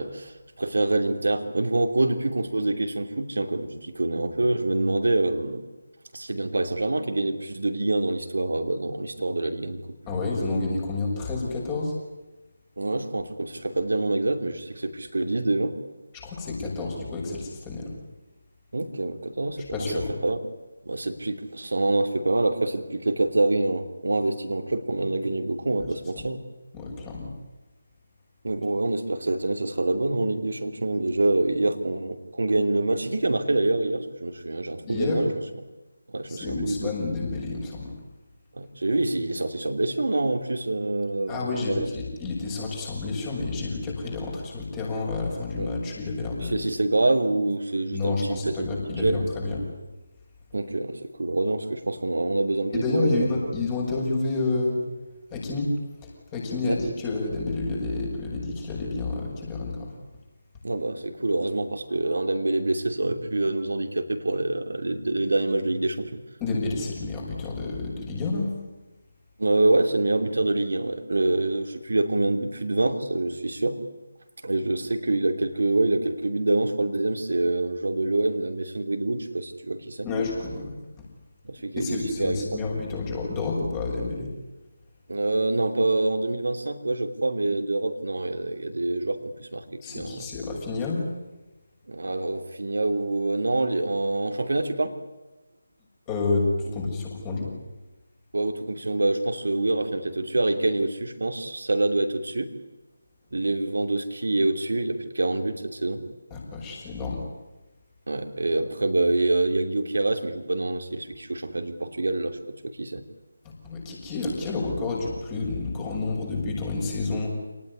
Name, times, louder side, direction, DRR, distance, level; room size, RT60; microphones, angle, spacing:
voice 1, 0.0-5.6 6.1-9.8 12.8-15.8 18.7-20.4 20.8-26.4 28.4-35.4 36.1-36.9 38.5-41.9 45.5-45.7 46.4-49.2 50.5-53.5 56.6-56.8 60.6-66.1 69.4-73.8 74.4-80.1 81.4-82.4 85.1-89.6 89.9-90.3 91.9-94.9 98.3-102.5 103.3-106.0 108.1-112.4 112.6-113.0, right 2 dB, 60° right, 6 dB, 2.9 m, -26 dB
voice 2, 10.1-11.9 16.2-17.9 19.7-20.1 25.8-25.9 26.1-26.2 26.7-27.3 34.9-35.2 36.3-37.9 41.3-46.6 47.9-49.6 52.7-54.8 55.3-55.7 56.3-59.9 66.4-68.5 80.0-81.1 81.7-84.3 89.8-91.1 96.1-97.5 106.3-107.2 113.6-117.3, left 3 dB, 15° left, -2 dB, 6.7 m, -29 dB
27.5 x 19.0 x 9.9 m, 1.1 s
figure-of-eight pair, 155°, 0 cm